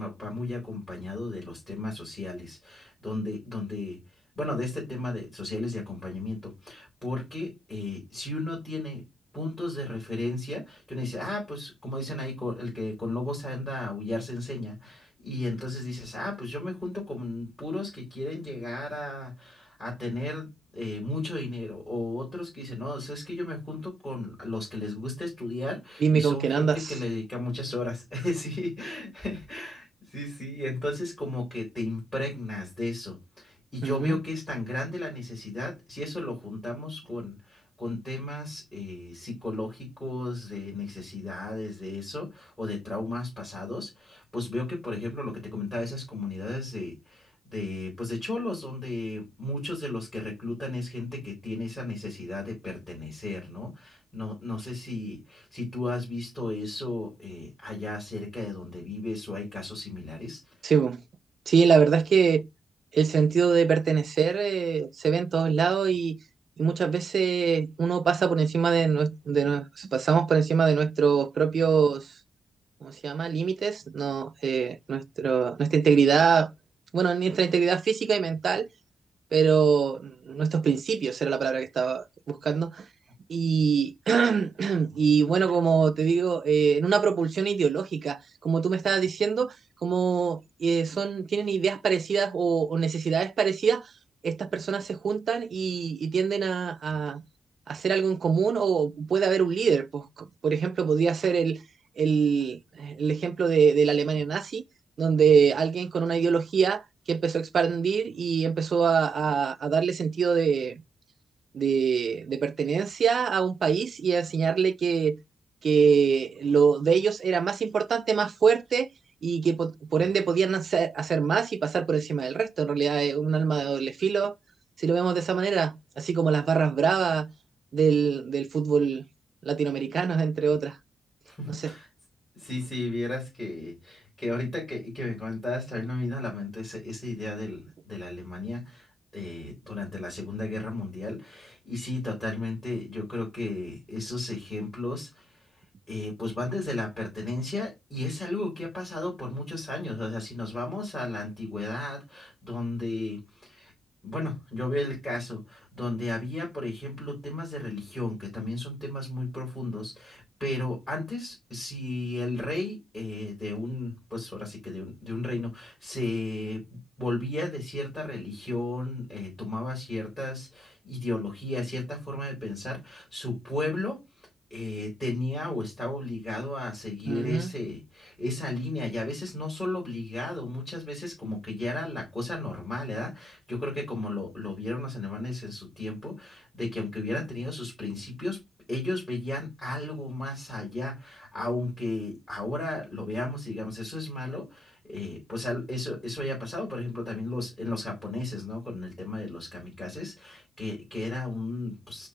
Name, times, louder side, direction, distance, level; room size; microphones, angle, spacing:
voice 1, 0.0-4.0 4.4-9.0 9.3-60.4 131.3-131.9 132.3-138.9 139.1-145.3 145.9-153.7 154.0-174.0 174.5-188.4 188.7-202.1, left 2 dB, 10° left, 4.2 m, -34 dB
voice 2, 26.0-26.9 33.8-34.2 60.6-61.0 61.5-62.4 62.9-66.2 66.6-72.1 72.8-76.5 76.9-78.7 79.3-82.8 83.3-89.5 89.8-93.9 94.2-97.2 97.7-101.6 102.0-104.6 105.0-106.8 107.1-110.8 111.5-115.2 115.6-118.9 119.2-124.4 124.8-127.3 127.7-129.1 129.4-130.8 131.5-131.7 177.1-177.5, right 6 dB, 50° right, 0.4 m, -24 dB
5.3 x 3.7 x 4.8 m
wide cardioid pair, 160°, 0 cm